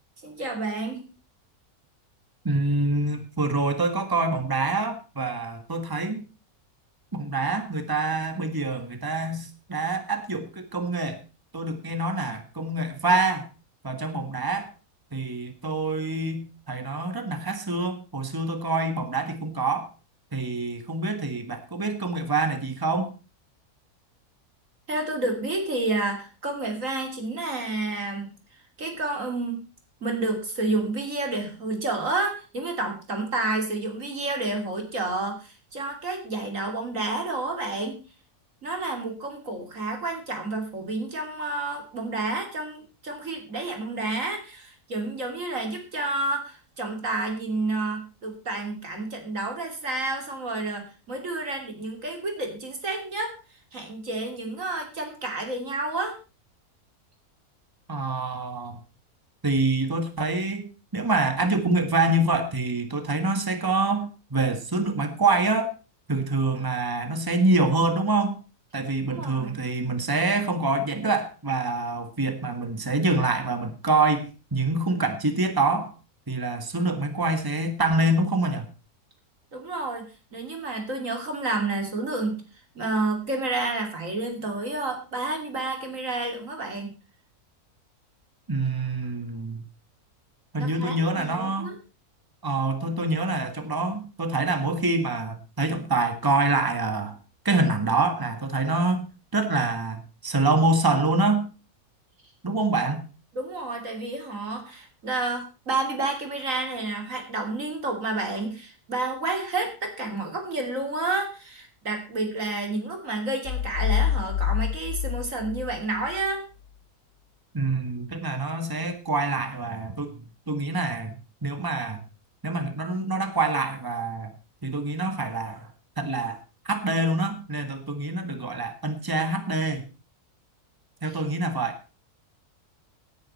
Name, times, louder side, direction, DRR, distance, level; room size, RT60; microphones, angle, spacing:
voice 1, 0.2-1.0 24.9-28.3 28.8-29.6 30.0-38.0 38.6-53.3 53.7-56.2 69.1-69.6 79.5-80.1 80.3-82.4 82.7-86.9 90.6-91.8 103.3-116.5 131.1-131.2, right 2 dB, 55° right, 4 dB, 3.3 m, -30 dB
voice 2, 2.4-6.2 7.1-11.2 11.5-13.5 13.8-14.7 15.1-19.9 20.3-23.1 57.9-58.8 59.4-60.6 60.9-65.7 66.1-68.4 68.7-75.9 76.3-78.6 88.5-89.6 90.5-91.7 92.4-97.2 97.4-99.1 99.3-101.5 102.4-103.1 117.5-120.1 120.5-122.0 122.4-124.3 124.6-125.7 126.0-126.4 126.6-129.9 131.0-131.8, right 2 dB, 15° right, 7 dB, 1.7 m, -26 dB
sound 1, 113.5-116.3, left 9 dB, 80° left, 1.3 m, -27 dB
17.5 x 9.6 x 4.3 m, 0.32 s
omnidirectional pair, 1.6 m